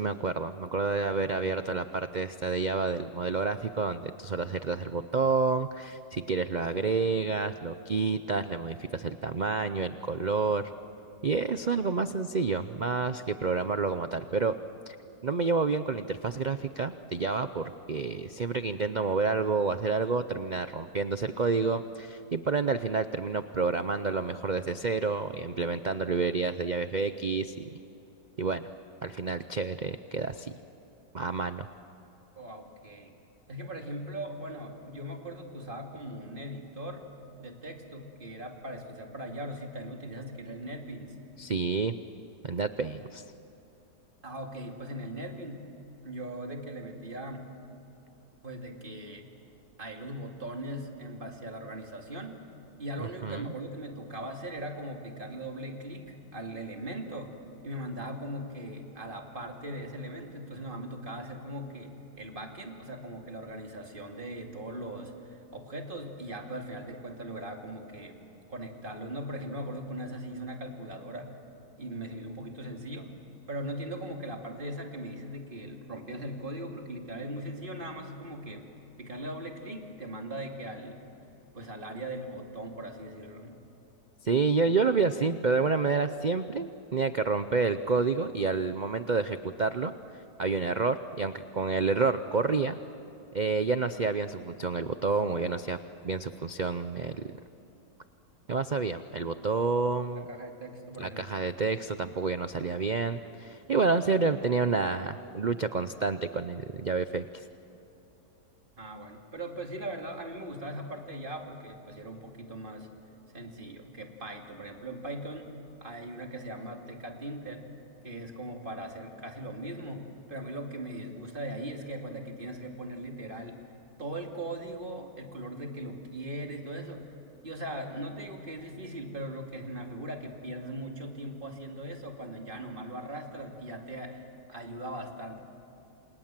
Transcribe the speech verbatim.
Me acuerdo, me acuerdo de haber abierto la parte esta de Java del modelo gráfico donde tú solo aciertas el botón, si quieres lo agregas, lo quitas, le modificas el tamaño, el color y eso es algo más sencillo, más que programarlo como tal, pero no me llevo bien con la interfaz gráfica de Java porque siempre que intento mover algo o hacer algo termina rompiéndose el código y por ende al final termino programándolo mejor desde cero, implementando librerías de JavaFX y, y bueno, al final chévere queda así, a mano. Ok, es que por ejemplo, bueno, yo me acuerdo que usaba como un editor de texto que era para especial para Java, no sé si también lo utilizaste, que era el NetBeans. Sí, el NetBeans. Ah, ok, pues en el NetBeans yo de que le metía, pues de que hay los botones en base a la organización y algo único uh-huh. que me acuerdo que me tocaba hacer era como picarle doble clic al elemento y me mandaba como que a la parte de ese elemento, entonces nada más me tocaba hacer como que el backend, o sea como que la organización de todos los objetos y ya pues al final de cuentas lograba como que conectarlos, no, por ejemplo me acuerdo que una vez así hice una calculadora y me sirvió un poquito sencillo, pero no entiendo como que la parte de esa que me dices de que rompías el código porque literal es muy sencillo, nada más es como que picarle doble clic y te manda de que al, pues al área del botón, por así decirlo. Sí, yo, yo lo vi así, pero de alguna manera siempre tenía que romper el código y al momento de ejecutarlo había un error y aunque con el error corría, eh, ya no hacía bien su función el botón o ya no hacía bien su función el... ¿Qué más había? El botón, la caja de texto, la caja de texto tampoco ya no salía bien y bueno, siempre tenía una lucha constante con el JavaFX. Ah, bueno, pero pues sí, la verdad a mí me gustaba esa parte de Java porque pues era un poquito más sencillo que Python. Por ejemplo, en Python hay una que se llama Tctinter, que es como para hacer casi lo mismo, pero a mí lo que me disgusta de ahí es que da cuenta que tienes que poner literal todo el código, el color de que lo quieres, todo eso. Y o sea, no te digo que es difícil, pero lo que me figura que pierdes mucho tiempo haciendo eso cuando ya nomás lo arrastras y ya te ayuda bastante.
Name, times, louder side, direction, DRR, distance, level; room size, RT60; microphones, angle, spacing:
voice 1, 0.0-10.7 11.2-14.5 14.9-15.0 15.2-27.7 28.4-28.7 29.0-30.5 31.1-31.7 41.4-41.9 42.4-43.2 53.2-53.5 84.2-89.9 90.4-92.8 93.3-95.8 96.0-97.4 98.5-100.3 101.0-107.4, right 4 dB, 75° right, 10 dB, 0.4 m, -29 dB
voice 2, 32.4-33.1 33.5-37.1 37.4-41.1 44.2-45.6 46.0-47.5 48.4-49.3 49.8-52.4 52.8-57.3 57.6-68.2 68.5-71.3 71.8-73.1 73.5-78.7 79.0-81.1 81.5-83.6 100.2-101.4 108.8-112.9 113.3-115.5 115.8-117.6 118.0-123.6 124.0-127.1 127.4-135.4, right 1 dB, 30° right, 2 dB, 2.6 m, -39 dB
28.0 x 27.5 x 7.5 m, 2.9 s
omnidirectional pair, 1.8 m